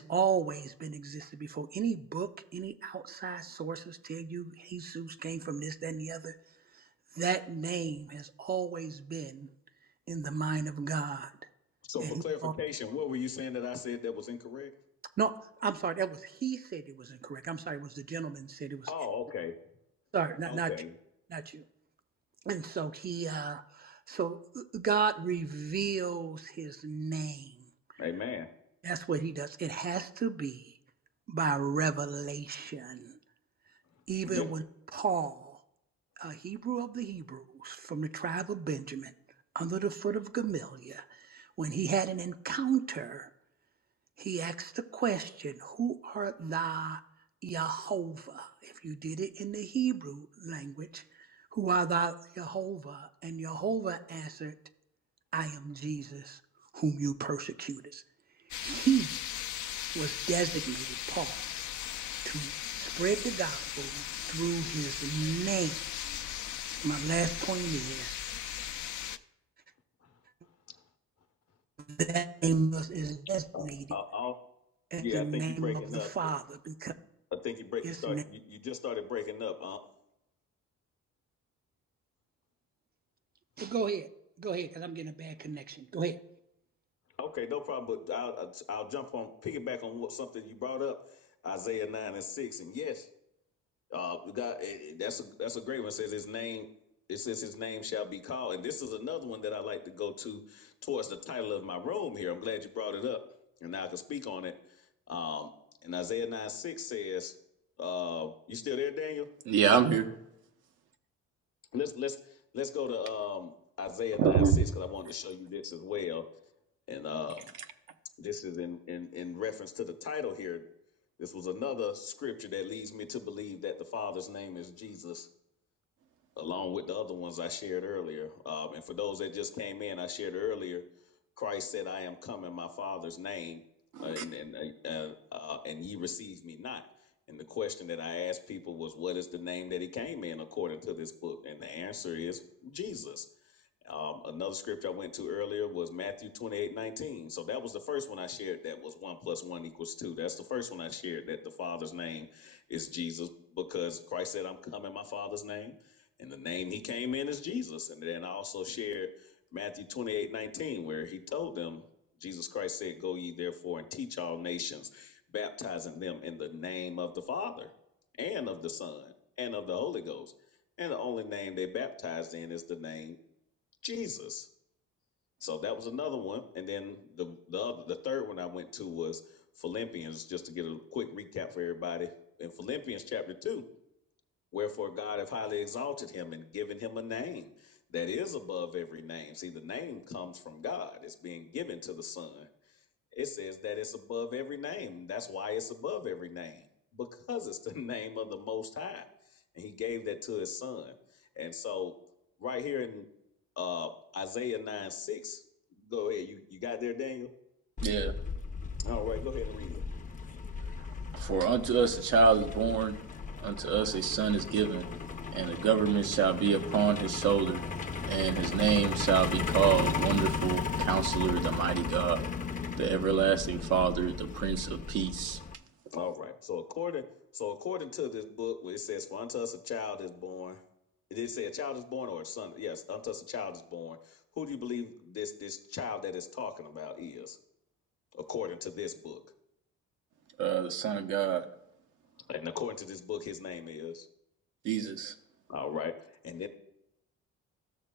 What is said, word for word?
always been existed before any book, any outside sources tell you Jesus came from this, that, and the other. That name has always been in the mind of God. So for and clarification, he, what were you saying that I said that was incorrect? No, I'm sorry. That was, he said it was incorrect. I'm sorry. It was the gentleman said it was. Oh, okay. Sorry, not, okay. not you, not you. And so he, uh, so God reveals his name. Amen. That's what he does. It has to be by revelation. Even yeah. when Paul, a Hebrew of the Hebrews from the tribe of Benjamin, under the foot of Gamaliel, when he had an encounter, he asked the question, who art thou, Jehovah? If you did it in the Hebrew language, who art thou, Jehovah? And Jehovah answered, I am Jesus, whom you persecuted. He was designated, Paul, to spread the gospel through his name. My last point is, that name is designated uh, uh, as yeah, the name of the up. Father, because I think you break. You, started, you, you just started breaking up, huh? Well, go ahead, go ahead, because I'm getting a bad connection. Go ahead. Okay, no problem. But I'll I'll jump on piggyback on what something you brought up, Isaiah nine and six, and yes, uh, we got that's a that's a great one. It says his name. It says his name shall be called. And this is another one that I like to go to towards the title of my room here. I'm glad you brought it up, and now I can speak on it. Um, and Isaiah nine six says, uh, you still there, Daniel? Yeah, I'm here. Let's let's let's go to um, Isaiah nine six, because I wanted to show you this as well. And uh, this is in, in, in reference to the title here. This was another scripture that leads me to believe that the Father's name is Jesus, along with the other ones I shared earlier. Um, and for those that just came in, I shared earlier, Christ said, I am come in my Father's name, uh, and, and, uh, uh, and ye receive me not. And the question that I asked people was, what is the name that he came in according to this book? And the answer is Jesus. Um, another scripture I went to earlier was Matthew twenty-eight nineteen. So that was the first one I shared that was one plus one equals two. That's the first one I shared, that the Father's name is Jesus, because Christ said, I'm come in my Father's name. And the name he came in is Jesus. And then I also shared Matthew twenty-eight nineteen, where he told them, Jesus Christ said, go ye therefore and teach all nations, baptizing them in the name of the Father and of the Son and of the Holy Ghost. And the only name they baptized in is the name Jesus. So that was another one. And then the the, other, the third one I went to was Philippians, just to get a quick recap for everybody. In Philippians chapter two, wherefore God hath highly exalted him and given him a name that is above every name. See, the name comes from God. It's being given to the Son. It says that it's above every name. That's why it's above every name, because it's the name of the Most High. And he gave that to his Son. And so right here in uh, Isaiah nine six, go ahead. You, you got there, Daniel? Yeah. All right, go ahead and read it. For unto us a child is born, unto us a son is given, and the government shall be upon his shoulder, and his name shall be called Wonderful Counselor, the Mighty God, the Everlasting Father, the Prince of Peace. All right. So according so according to this book, where it says, for unto us a child is born, it did say a child is born or a son? Yes, unto us a child is born. Who do you believe this this child that it's talking about is, according to this book? Uh, the Son of God. And according to this book, his name is? Jesus. All right. And then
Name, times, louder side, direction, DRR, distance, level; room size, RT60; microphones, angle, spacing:
voice 1, 0.0-6.3 7.2-9.5 10.1-11.3 12.0-12.5 15.2-15.3 15.6-18.9 20.1-20.7 21.3-21.6 22.5-27.5 28.8-30.7 31.3-33.1 34.1-34.6 34.9-35.6 36.2-39.1 39.5-41.0 41.3-43.3 44.2-47.0 47.4-51.0 51.5-54.5 55.3-56.4 56.7-58.0 58.6-59.1 59.9-61.4 62.2-62.5 62.8-65.9 66.8-68.1 68.4-68.5 71.9-73.8 74.9-76.9 77.8-78.2 83.6-84.1 84.4-86.1, right 6 dB, 30° right, 11 dB, 0.4 m, -34 dB
voice 2, 11.9-14.7 18.9-19.5 20.5-20.9 28.0-28.5 34.2-34.5 73.5-74.3 74.9-76.1 77.4-79.8 87.2-90.9 91.4-93.1 93.9-96.7 97.1-103.2 103.6-104.5 105.1-105.5 105.8-107.3 107.8-109.3 111.7-113.5 113.8-116.2 116.9-117.5 118.2-120.6 121.2-125.3 126.4-130.8 131.4-133.6 134.0-136.8 137.3-143.2 143.8-155.7 156.2-161.8 162.2-167.7 168.2-170.3 170.8-173.2 173.8-174.5 175.4-179.2 179.6-182.1 182.4-183.6 184.5-192.5 193.1-196.7 196.9-199.1 199.5-200.9 201.4-201.9 202.4-203.0 203.6-205.4 205.7-207.3 208.8-209.8 225.9-227.0 227.3-230.6 231.1-237.4 238.1-239.2 242.3-244.1 245.5-245.9 246.2-246.5, left 7 dB, 55° left, 8 dB, 0.9 m, -37 dB
sound 1, 58.5-69.2, left 11 dB, 75° left, 0.5 m, -38 dB
voice 3, 109.5-110.1 114.2-114.5 134.0-134.2 207.8-208.1 211.1-212.9 213.4-214.8 215.3-217.6 218.1-222.2 222.8-225.4 240.4-241.4 244.6-245.1, right 7 dB, 85° right, 7 dB, 0.8 m, -27 dB
Truck, 207.8-225.5, left 5 dB, 25° left, 0.5 m, -36 dB
13.5 x 6.6 x 2.2 m, 0.81 s
cardioid pair, 90°, 30 cm